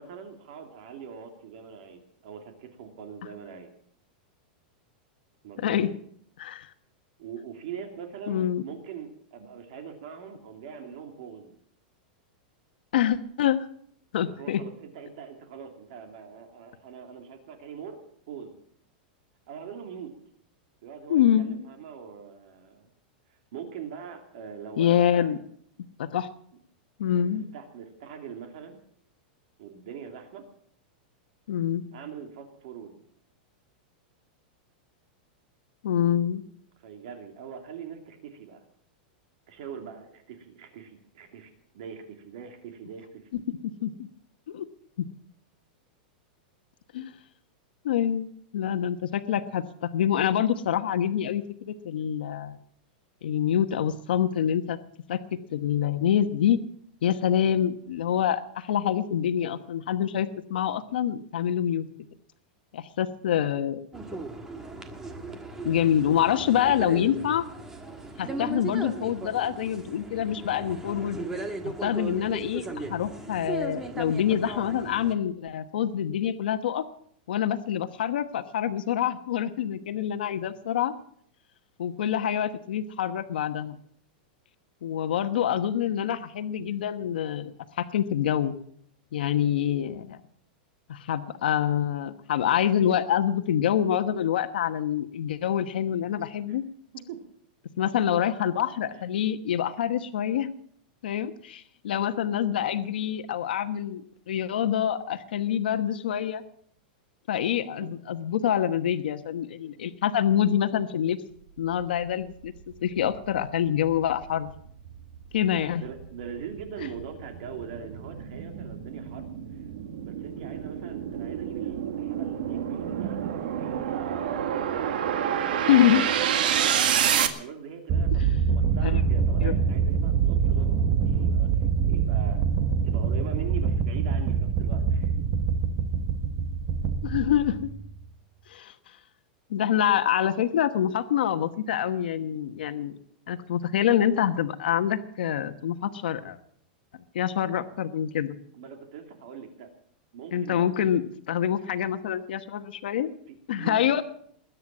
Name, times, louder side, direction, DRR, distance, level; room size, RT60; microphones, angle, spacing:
voice 1, 0.0-3.7 5.4-6.0 7.2-11.5 14.2-18.0 18.3-18.6 19.5-20.1 20.8-22.9 23.5-25.4 27.2-28.8 29.6-30.4 31.9-33.0 36.8-38.6 39.5-43.3 96.5-96.6 96.9-97.2 98.9-99.0 107.8-107.9 115.8-119.3 120.0-123.8 125.1-125.9 127.2-132.4 132.8-135.1 148.5-149.7 150.1-150.9 153.3-154.0, right 7 dB, 50° right, 5 dB, 2.7 m, -42 dB
voice 2, 6.4-6.7 8.3-8.6 12.9-13.6 14.1-14.6 21.1-21.7 24.8-25.4 26.0-26.3 27.0-27.5 31.5-31.8 35.8-36.4 43.3-43.4 43.8-44.1 44.5-44.7 45.0-45.1 46.9-47.1 47.8-48.3 48.5-52.6 53.2-54.8 55.1-55.2 55.5-56.6 57.0-61.8 62.7-63.8 65.6-67.5 68.2-71.2 71.8-76.9 77.3-80.9 81.8-83.8 84.8-87.5 87.8-88.5 89.1-90.2 90.9-96.6 97.8-100.5 101.0-104.0 104.3-106.4 107.3-111.2 111.6-112.5 112.8-114.5 115.3-115.8 125.7-126.0 128.8-129.0 129.4-129.6 137.0-137.7 138.5-138.7 139.5-143.0 143.3-146.4 147.1-148.4 150.3-153.1 153.5-154.0, left 10 dB, 80° left, 9 dB, 1.1 m, -26 dB
sound 1, 63.9-75.1, right 3 dB, 10° right, 1.5 m, -37 dB
sound 2, 112.6-112.7 113.2-127.3, right 9 dB, 70° right, 1.8 m, -29 dB
sound 3, 127.9-138.0, right 6 dB, 25° right, 0.9 m, -25 dB
21.0 x 9.4 x 7.3 m, 0.64 s
supercardioid pair, 175°, 5 cm